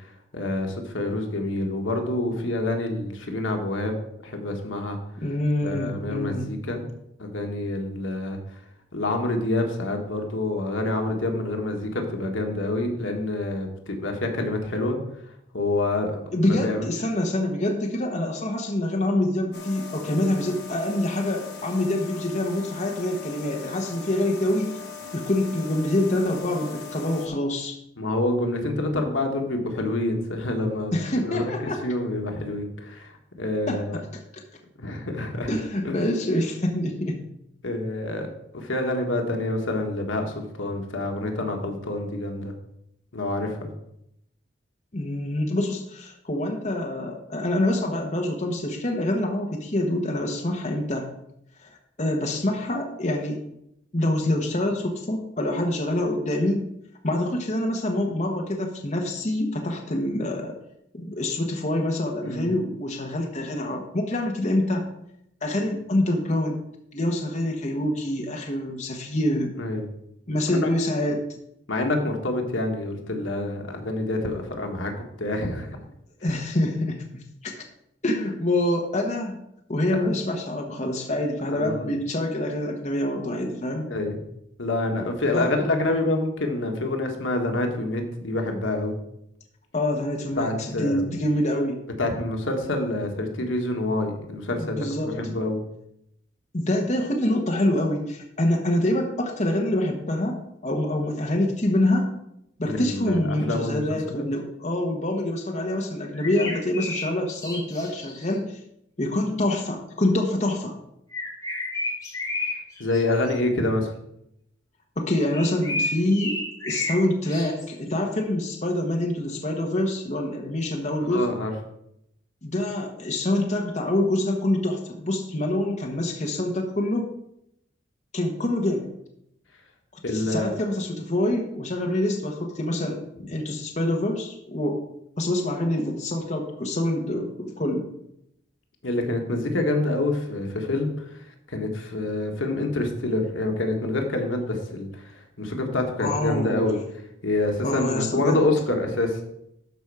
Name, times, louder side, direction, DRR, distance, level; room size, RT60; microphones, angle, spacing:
voice 1, 0.0-4.0 4.2-5.0 5.6-6.8 7.2-8.6 8.9-15.0 15.5-16.9 28.0-34.0 34.8-35.5 35.8-36.0 37.6-38.3 38.5-42.5 43.1-43.7 62.2-62.5 69.6-69.9 70.5-70.7 71.7-75.8 79.9-80.0 81.5-81.9 83.9-84.2 84.6-89.0 90.4-91.0 92.0-95.6 102.6-103.8 104.1-104.2 112.8-113.9 121.1-121.5 130.0-130.5 138.8-149.2, left 2 dB, 80° left, 3 dB, 1.5 m, -27 dB
voice 2, 5.2-6.5 16.3-24.8 25.1-27.8 30.9-31.8 33.7-33.8 35.5-37.2 44.9-51.1 51.6-51.7 52.0-53.4 53.9-56.7 57.0-60.6 60.9-64.8 65.4-66.6 66.9-69.5 70.3-71.2 76.2-77.5 78.0-79.3 79.7-83.9 85.3-85.5 89.7-91.8 94.6-95.4 96.5-102.1 102.6-108.6 109.0-110.8 115.0-116.4 116.6-121.3 122.4-127.1 128.1-128.9 130.1-133.0 133.3-134.8 135.2-137.9 146.0-146.7 147.6-148.4, left 1 dB, 35° left, 1 dB, 1.1 m, -26 dB
sound 1, 19.5-27.3, left 6 dB, 55° left, 1.3 m, -39 dB
sound 2, 106.1-108.3 111.1-113.0 113.3-113.5 115.3-117.0 117.3-118.0, left 2 dB, 15° left, 1.9 m, -31 dB
12.5 x 5.1 x 4.8 m, 0.79 s
head